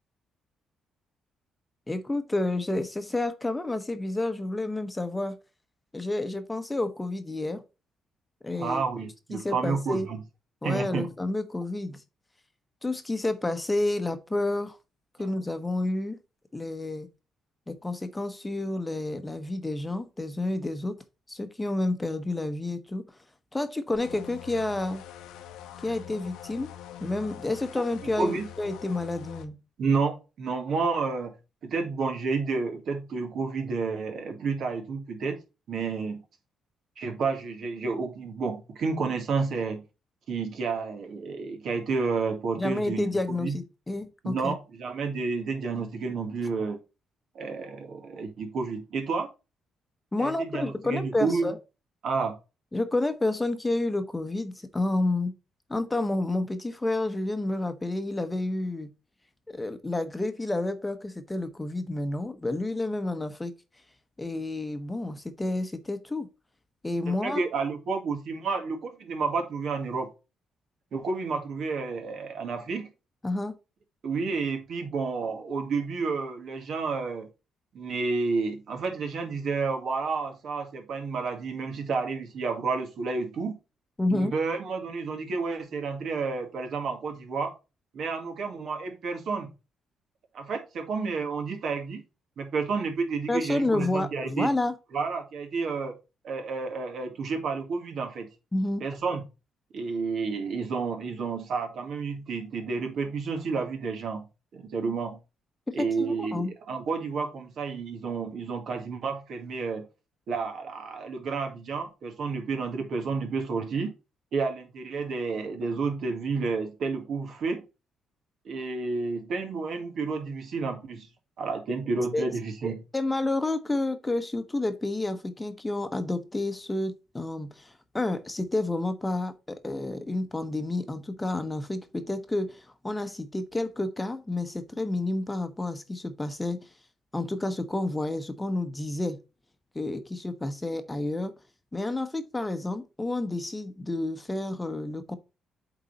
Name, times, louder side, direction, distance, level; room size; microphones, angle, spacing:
voice 1, 1.9-5.4 5.9-7.6 8.4-8.8 9.3-10.1 10.6-12.0 12.8-14.8 15.2-16.2 16.5-17.1 17.7-21.0 21.3-23.0 23.5-25.0 25.8-26.7 27.0-29.6 42.6-44.5 50.1-51.6 52.7-55.3 55.7-58.9 59.5-63.5 64.2-66.3 66.8-67.4 73.2-73.6 84.0-84.3 93.3-94.7 98.5-98.8 105.8-106.5 122.1-122.3 122.9-136.7 137.1-139.2 139.7-141.3 141.7-145.1, left 2 dB, 15° left, 0.9 m, -30 dB
voice 2, 8.5-10.2 10.6-11.1 15.2-15.3 28.2-28.5 29.8-31.3 31.6-35.4 35.7-36.2 37.0-39.8 40.3-43.6 44.2-46.8 47.4-49.3 50.2-51.5 52.0-52.3 67.1-70.1 70.9-72.9 74.0-77.3 77.7-83.6 84.1-87.5 87.9-89.5 90.3-92.0 92.4-94.5 94.9-96.0 96.2-98.3 98.8-99.2 99.7-104.3 104.5-105.2 105.7-109.8 110.3-113.9 114.3-117.6 118.5-121.1 121.4-122.8, right 4 dB, 65° right, 1.9 m, -30 dB
sound 1, 23.9-29.5, left 10 dB, 90° left, 0.8 m, -44 dB
8.2 x 3.9 x 4.0 m
cardioid pair, 90°, 0 cm